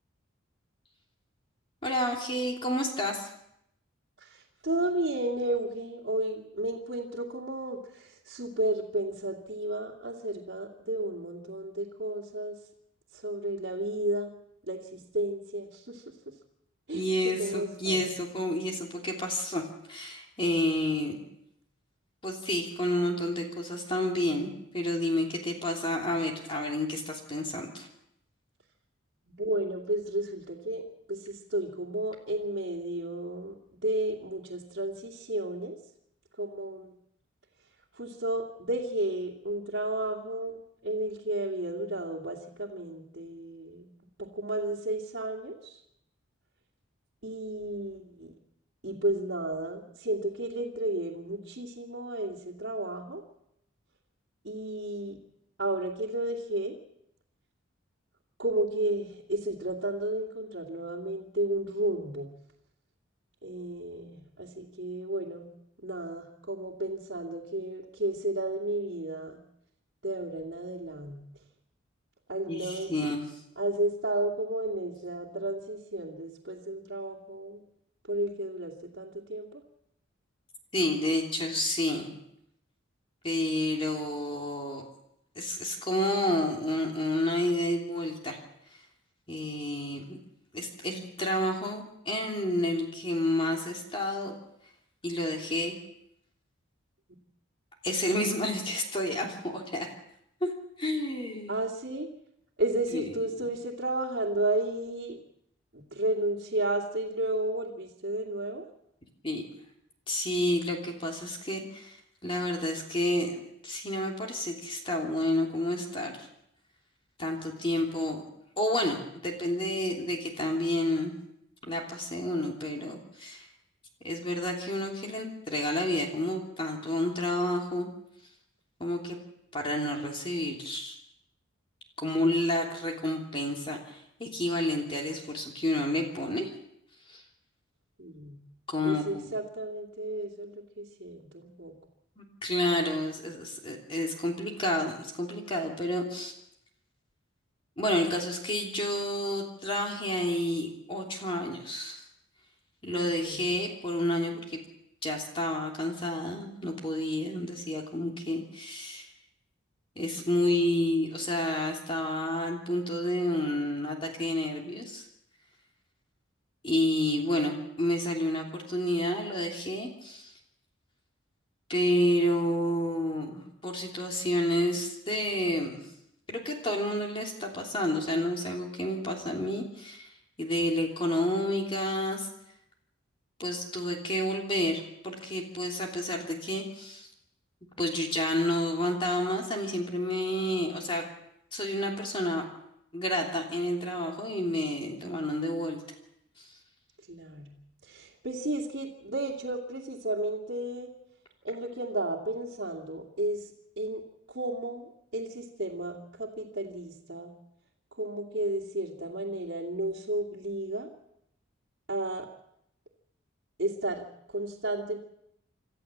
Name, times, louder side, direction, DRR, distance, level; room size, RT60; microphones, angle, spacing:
voice 1, 1.8-3.3 16.9-21.2 22.2-27.9 72.5-73.2 80.7-82.2 83.2-84.8 85.3-88.4 89.3-90.2 90.5-94.4 95.0-95.8 97.8-99.9 100.4-100.5 100.8-101.6 102.9-103.1 109.2-109.5 110.1-112.0 112.2-116.3 117.2-118.2 118.6-119.0 119.2-121.1 121.6-123.5 124.0-127.9 128.8-129.2 129.5-131.0 132.0-136.5 137.1-137.2 138.7-139.3 142.2-146.3 147.8-152.0 152.8-154.6 155.0-159.1 160.0-165.0 166.6-170.3 171.7-175.8 176.3-180.1 180.4-182.3 183.4-187.1 187.8-191.0 191.5-192.4 192.9-195.8 196.4-196.5, left 1 dB, 25° left, 1 dB, 3.2 m, -30 dB
voice 2, 4.2-12.6 13.1-14.3 14.7-16.3 16.9-18.0 29.3-35.8 36.4-36.9 37.9-43.8 44.2-45.8 47.2-48.3 48.8-53.2 54.4-55.2 55.6-56.8 58.4-62.3 63.4-65.5 65.8-69.4 70.0-71.3 72.3-72.9 73.6-77.6 78.1-79.6 101.5-102.1 102.6-105.2 105.7-108.7 138.0-138.4 138.8-141.8 152.9-153.5 179.1-179.4 197.1-197.5 197.8-200.9 201.4-203.5 203.8-207.3 208.0-210.9 211.9-212.3 213.6-215.0, right 1 dB, 60° right, -6 dB, 2.6 m, -33 dB
28.0 x 14.0 x 7.5 m, 0.78 s
head